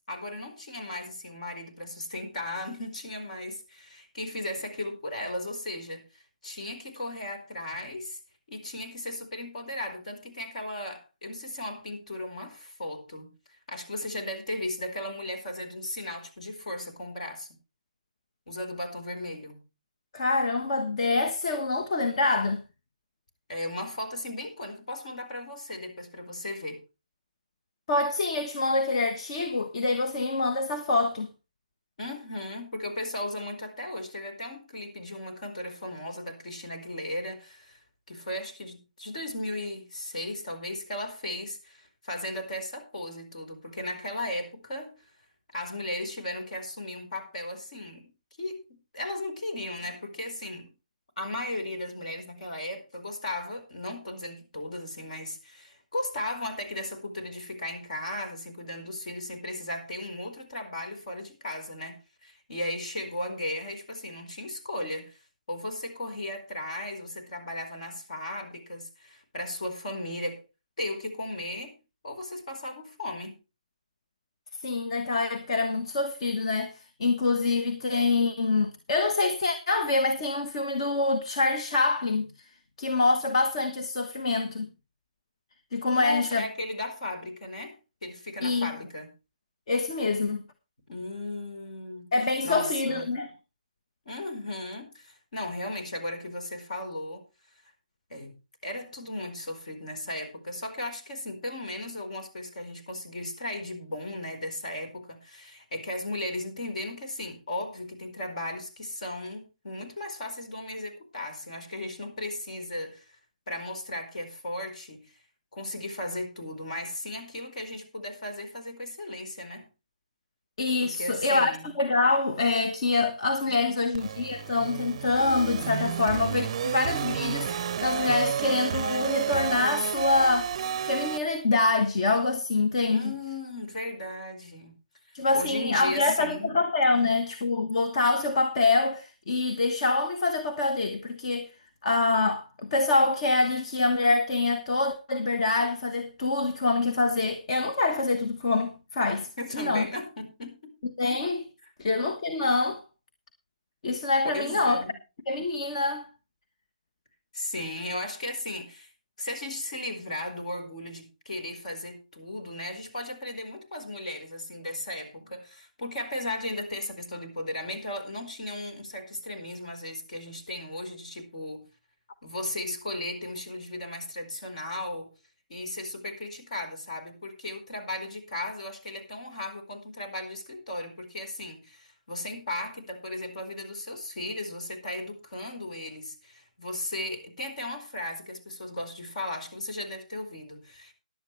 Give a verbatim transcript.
Agora não tinha mais assim o marido para sustentar, não tinha mais quem fizesse aquilo por elas, ou seja, tinha que correr atrás e tinha que ser super empoderada. Tanto que tem aquela, eu não sei se é uma pintura ou uma foto. Acho que você já deve ter visto daquela mulher fazendo um sinal tipo de força com o braço, usando o batom vermelho. Caramba, dessa eu não tô lembrada. É uma foto assim bem icônica. Eu posso mandar para você depois para você ver. Pode sim, eu te mando aquele artigo e daí você me manda essa foto. Uhum, porque o pessoal usa muito até hoje. Teve até um clipe de uma cantora famosa, da Cristina Aguilera, que foi acho que de de dois mil e seis, talvez, que ela fez, fazendo até essa pose e tudo. Porque naquela época as mulheres tiveram que assumir um papel assim, que elas não queriam, né? Porque assim, a maioria das mulheres naquela época gostava, não tô dizendo que todas, assim, mas gostavam até que dessa cultura de ficar em casa, assim, cuidando dos filhos, sem precisar ter um outro trabalho fora de casa, né? E aí chegou a guerra e, tipo assim, não tinha escolha. Ou você corria atrás, você trabalhava nas fábricas para sua família ter o que comer, ou vocês passavam fome. Sim, naquela época era muito sofrido, né? Inclusive tem. Eu não sei se tem a ver, mas tem um filme do Charlie Chaplin que mostra bastante esse sofrimento. De como é. Nossa, é aquele da fábrica, né? Ele fica na E fábrica. esse mesmo. Hum, É bem sofrido, nossa. né? Uhum. Não, realmente, agora que você falou, é, era tudo muito sofrido nessa época. Só que eu acho que, assim, pelo menos algumas coisas que a gente conseguiu extrair de bom, né, dessa época, é que as mulheres entenderam que, assim, óbvio que tem trabalhos que são muito mais fáceis do homem executar, assim. Eu acho que a gente não precisa, para mostrar que é forte, conseguir fazer tudo, mas sim aquilo que a gente puder fazer, fazer com excelência, né? Porque, Isso, eu acho assim. legal é, que a- as mulheres hoje em dia estão tentando, de certa forma, eu vejo vários vídeos das mulheres querendo retornar à sua feminilidade, algo assim, entende? Hum, verdade. Tipo Hoje em assim, a dia, mulher faz o seu sim. papel, né? Tipo, voltar ao seu papel e deixar o homem fazer o papel dele, porque ah, o pessoal quer ali que a mulher tenha toda a liberdade de fazer tudo que o homem quer fazer. Eu não quero fazer tudo que o homem faz. Eu também Não. não. Tem, eu não quero, não. Isso não é pra mim, Pois não. Eu é. quero ser menina. Sim, eu acho que assim, se a gente se livrar do orgulho de querer fazer tudo, né, a gente pode aprender muito com as mulheres, assim, dessa época, porque apesar de ainda ter essa questão do empoderamento, ela não tinha um, um certo extremismo, às vezes, que a gente tem hoje, de tipo, você escolher ter um estilo de vida mais tradicional e ser super criticada, sabe? Porque o trabalho de casa, eu acho que ele é tão honrável quanto um trabalho de escritório, porque assim, você impacta, por exemplo, a vida dos seus filhos, você está educando eles. Você tem até uma frase que as pessoas gostam de falar, acho que você já deve ter ouvido.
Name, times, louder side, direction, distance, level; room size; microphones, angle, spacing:
voice 1, 0.1-8.2 8.5-13.3 13.7-17.5 18.5-19.6 23.5-26.8 32.0-37.8 38.1-45.1 45.5-48.0 48.4-50.7 51.2-65.2 65.5-70.4 70.8-71.8 72.0-73.4 85.9-89.1 90.9-92.1 92.4-93.1 94.0-97.2 98.1-98.3 98.6-113.2 113.5-115.2 115.5-119.7 120.8-121.7 123.5-123.9 132.9-134.8 135.3-136.5 136.9-137.1 149.4-150.7 154.3-154.9 157.3-158.9 159.2-171.7 172.2-175.1 175.5-190.9, left 1 dB, 60° left, 4.6 m, -36 dB
voice 2, 20.1-22.6 27.9-31.3 74.6-82.3 82.8-84.7 85.7-86.4 88.4-88.7 89.7-90.4 92.1-93.3 120.6-130.5 130.8-133.1 135.1-141.5 141.8-149.3 149.5-149.9 151.0-151.5 151.8-152.8 153.8-154.8 155.3-156.1, left 3 dB, 45° left, 1.3 m, -25 dB
sound 1, 123.9-131.2, right 8 dB, 40° right, 0.5 m, -31 dB
16.0 x 11.0 x 3.3 m
hypercardioid pair, 160°, 4 cm